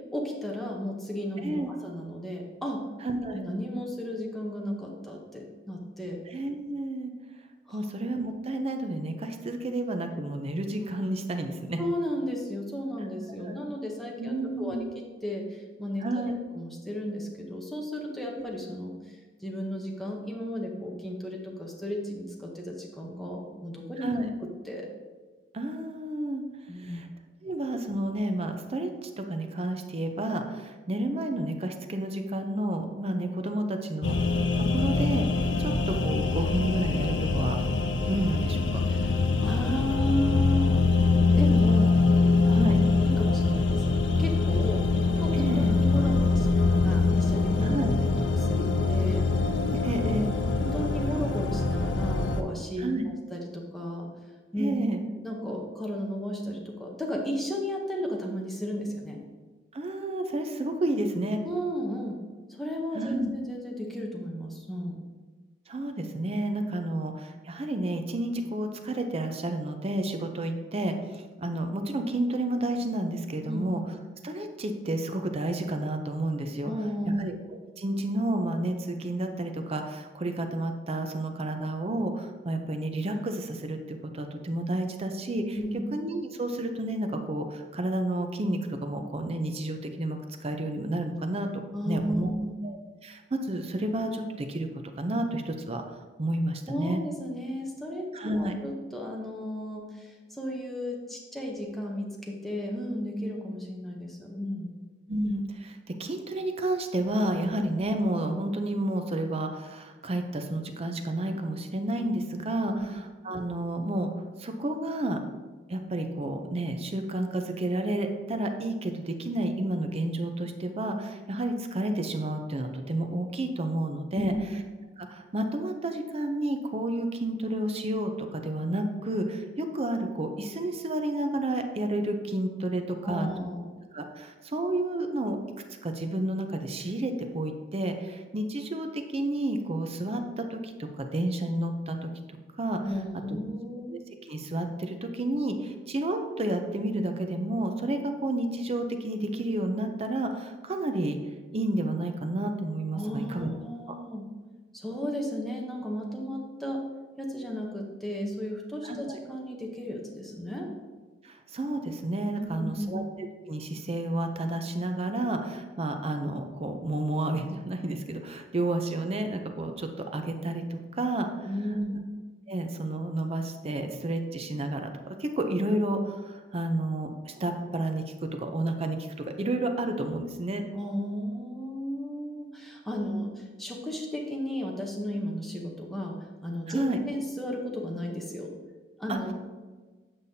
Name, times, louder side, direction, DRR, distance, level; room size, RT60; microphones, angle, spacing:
voice 1, 0.1-2.8 3.2-6.2 7.7-7.8 11.8-19.0 19.4-24.1 24.7-24.9 26.7-27.1 38.9-39.1 39.4-40.9 41.4-42.0 42.5-44.9 45.2-49.3 50.0-50.3 50.7-54.1 54.5-54.8 55.2-59.2 61.4-62.2 62.5-65.0 73.5-73.7 76.6-77.2 85.5-85.8 91.7-92.6 96.7-104.7 112.7-113.0 124.1-124.5 133.0-133.7 142.8-143.9 152.9-154.2 154.7-156.8 157.2-160.7 162.4-163.0 171.4-172.0 180.7-186.2 186.4-188.5 189.0-189.3, equal, ahead, -2 dB, 0.8 m, -34 dB
voice 2, 1.4-1.7 3.0-3.4 6.3-7.1 7.7-11.8 13.4-13.5 14.2-14.9 16.0-16.3 24.0-24.3 25.5-26.4 26.8-27.1 27.4-37.6 38.1-38.8 42.5-42.8 45.3-45.8 47.6-47.9 49.7-50.3 52.8-53.1 54.6-55.0 59.7-61.4 62.9-63.3 65.7-73.8 74.2-76.7 77.1-77.3 77.8-85.6 85.9-91.5 91.9-92.3 92.6-92.8 93.0-94.7 95.0-95.8 96.2-97.0 98.1-98.6 105.1-112.7 113.2-114.1 114.4-115.2 115.7-124.3 125.0-133.3 133.9-135.4 135.8-142.1 142.6-142.8 143.9-151.2 151.5-153.5 158.8-159.2 161.2-163.0 163.5-171.5 172.5-178.0 178.4-180.6 186.7-187.0 189.1-189.2, right 1 dB, 35° right, 6 dB, 0.5 m, -31 dB
sound 1, 34.0-52.4, left 3 dB, 80° left, 0.5 m, -24 dB
8.2 x 5.4 x 2.7 m, 1.3 s
head